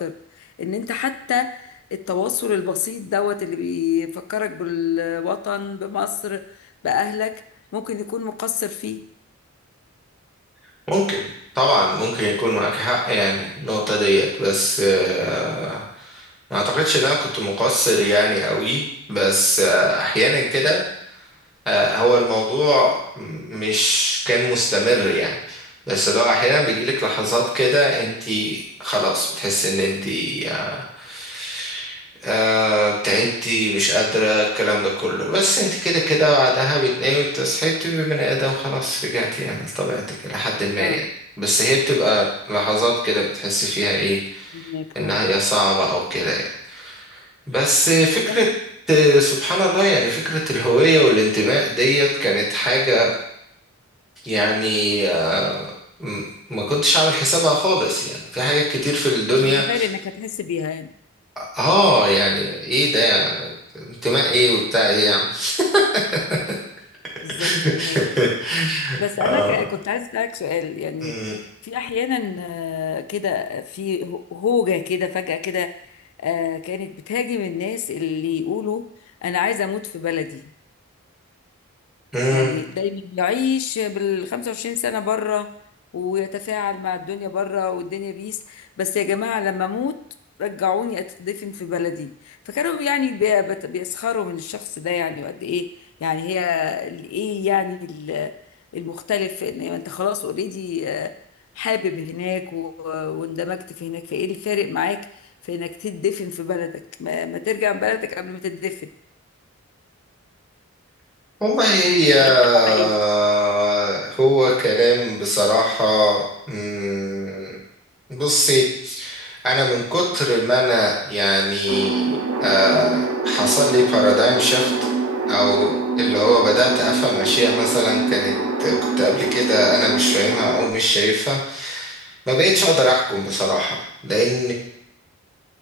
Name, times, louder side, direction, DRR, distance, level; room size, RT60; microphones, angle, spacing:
voice 1, 0.0-6.4 6.8-7.4 7.7-9.0 40.8-41.0 44.5-45.2 48.1-48.5 59.3-60.9 67.2-68.0 68.9-71.2 71.6-75.7 76.2-78.8 79.2-80.4 82.3-85.5 85.9-90.0 90.4-95.7 96.0-98.3 98.7-101.1 101.6-105.0 105.4-108.9 112.2-112.3 112.7-112.9 132.5-132.8, left 8 dB, 75° left, 11 dB, 0.3 m, -25 dB
voice 2, 10.9-11.3 11.5-16.2 16.5-20.8 21.6-41.0 41.4-46.4 46.7-47.2 47.5-48.4 48.9-53.1 54.2-55.7 56.0-59.8 61.4-65.8 66.5-66.6 67.4-69.0 69.2-69.5 71.0-71.3 82.1-82.5 111.4-117.6 118.1-124.7 125.3-128.3 128.6-133.8 134.0-134.5, equal, ahead, -4 dB, 1.5 m, -20 dB
sound 1, 121.7-130.7, right 4 dB, 75° right, 0.7 m, -23 dB
10.0 x 3.4 x 3.1 m, 0.73 s
head